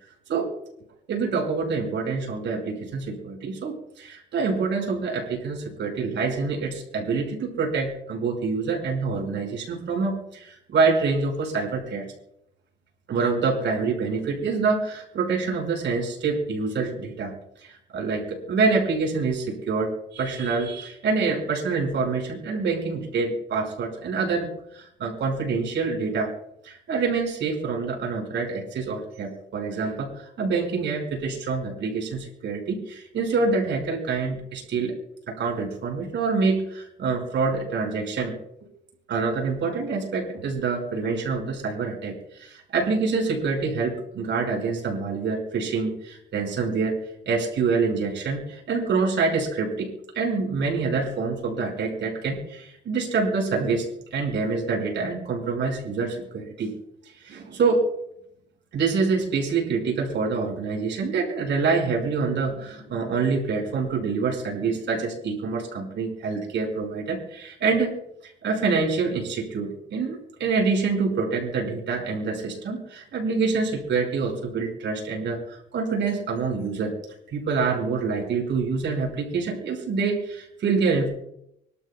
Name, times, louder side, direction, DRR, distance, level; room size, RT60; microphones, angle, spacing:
voice 1, 1.1-12.0 13.1-17.3 17.6-26.3 26.6-30.1 30.4-35.0 35.3-38.3 39.1-47.0 47.3-49.9 50.1-53.9 54.1-56.7 57.2-57.9 58.7-68.0 68.2-77.0 77.3-81.1, right 4 dB, 65° right, 1 dB, 5.3 m, -26 dB
25.0 x 12.5 x 2.3 m, 0.77 s
cardioid pair, 90°, 20 cm